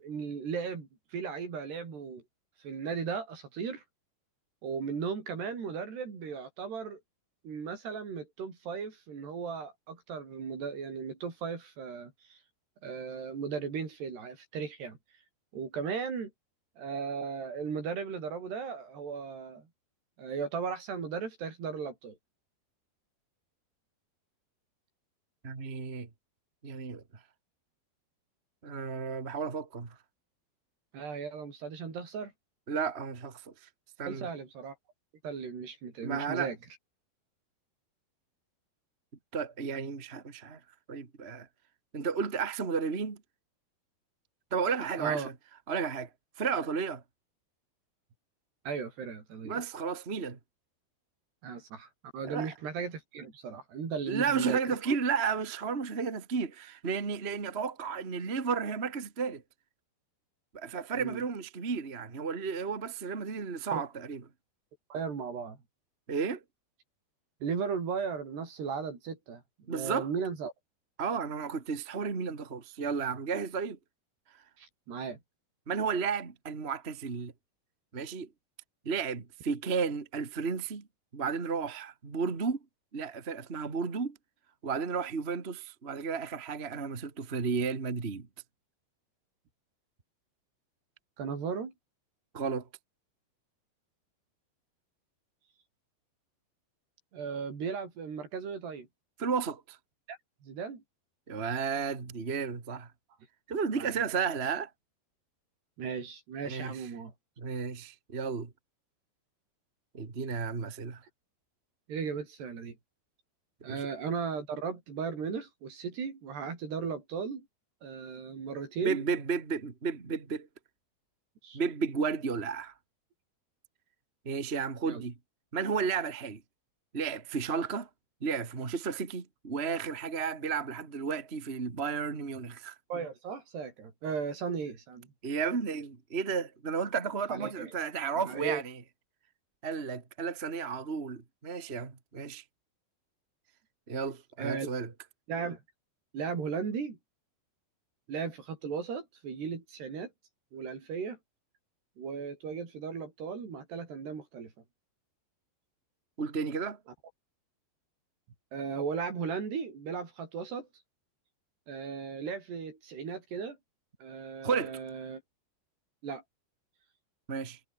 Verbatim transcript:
لعب في لعيبه لعبوا في النادي ده اساطير، ومنهم كمان مدرب يعتبر مثلا من التوب فايف، ان هو اكتر مد... يعني من التوب فايف آه، آه، مدربين في الع... في التاريخ يعني. وكمان آه، المدرب اللي دربه ده هو آه، يعتبر احسن مدرب في تاريخ دوري الابطال. يعني يعني أه بحاول افكر. اه يلا مستعد عشان تخسر. لا أنا مش هخسر، سؤال استنى. سهل بصراحه، انت اللي مش مت... مش ما انا مذاكر. ط- يعني مش ع- مش عارف. طيب آه. انت قلت احسن مدربين. طب اقول لك على حاجه، معلش اه اقول لك على حاجه، فرقه ايطاليه. ايوه فرقه ايطاليه. بس خلاص ميلان. اه صح، هو ده مش لا محتاجه تفكير بصراحه، انت اللي مش لا مش محتاجه مذاكر. تفكير، لا مش حوار مش محتاجه تفكير. لاني لاني اتوقع ان الليفر هي المركز الثالث، فالفرق ما بينهم مش كبير يعني. هو اللي هو بس ريال مدريد اللي صعد تقريبا. باير مع بعض. ايه ليفر والباير نفس العدد ستة. آه، بالظبط. ميلان سبعة. اه انا ما كنت استحور الميلان ده خالص. يلا يا عم جاهز طيب. معايا. من هو اللاعب المعتزل؟ ماشي. لعب في كان الفرنسي، وبعدين راح بوردو، لا فرقه اسمها بوردو، وبعدين راح يوفنتوس، وبعد كده اخر حاجه انا مسيرته في ريال مدريد. كانافارو. غلط. آه بيلعب في مركزه ايه طيب؟ في الوسط. زيدان. يا واد دي جامد صح. شوف بديك اسئله عايش. سهله ها. ماشي ماشي يا عم ماشي مار. ماشي يلا. ادينا يا عم اسئله. ايه الاجابات السهله دي؟ يا باشا. آه انا دربت بايرن ميونخ والسيتي وحققت دوري الابطال آه بيب مرتين. بيب بيب بيب بيب بيب بيب بيب جوارديولا. ماشي يا عم خد يلا. دي. من هو اللاعب الحالي؟ لعب في شالكة، لعب في مانشستر سيتي، واخر حاجه قاعد بيلعب لحد دلوقتي في البايرن ميونخ. باير صح ساكا. آه ثاني ايه ثاني. يا ابني ايه ده ده انا قلت هتاخد وقت عمال عليك يا باشا. تعرفه عليك. يعني. قال لك قال لك ثانيه على طول. ماشي يا عم ماشي. يلا هات آه سؤالك. لاعب لاعب هولندي، لعب في خط الوسط في جيل التسعينات والألفية، وتواجد في دوري الأبطال مع ثلاث أندية مختلفة. قول تاني كده. آه هو لاعب هولندي بيلعب في خط وسط، آه لعب في التسعينات كده. خلت. آه لا. ماشي.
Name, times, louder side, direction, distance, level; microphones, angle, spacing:
voice 1, 0.0-2.2 2.6-3.8 4.6-7.0 7.4-12.4 12.8-15.0 15.5-16.3 16.8-19.7 20.2-22.2 30.9-32.3 34.0-34.8 35.2-36.6 45.0-45.3 48.7-49.6 51.4-54.6 54.9-55.0 61.0-61.2 63.7-63.8 64.9-65.6 67.4-69.4 69.7-70.5 74.6-75.2 91.2-91.7 97.1-98.9 100.1-100.8 103.7-104.1 105.8-107.1 111.9-112.8 113.6-117.5 117.8-119.0 121.4-121.6 124.8-125.0 132.9-135.1 137.3-137.7 138.2-138.6 144.4-144.7 145.3-145.6 146.1-147.0 148.1-150.1 150.5-151.2 152.0-154.5 158.5-160.7 161.7-163.6 164.0-165.2 166.0-166.2, right 6 dB, 75° right, 7.1 m, -36 dB
voice 2, 25.4-26.1 26.6-27.0 28.6-29.9 32.7-33.5 34.0-34.3 36.0-36.5 39.3-40.6 40.9-41.5 41.9-43.2 44.5-45.3 45.7-46.1 46.4-47.0 49.4-50.4 52.2-52.5 54.1-59.4 60.5-64.2 66.1-66.4 69.7-70.1 71.0-73.8 75.7-77.3 77.9-78.3 78.8-80.9 81.1-82.6 82.9-84.2 84.6-88.3 92.3-92.7 99.2-99.8 101.3-102.9 103.5-104.7 106.4-106.8 107.4-108.5 109.9-111.0 113.7-113.8 118.8-120.5 121.5-122.7 124.2-125.2 125.5-126.4 126.9-127.9 128.2-132.7 135.2-138.8 139.6-142.4 143.9-144.9 156.2-156.8 164.4-164.8 167.3-167.6, right 5 dB, 30° right, 1.2 m, -33 dB
omnidirectional pair, 4.8 m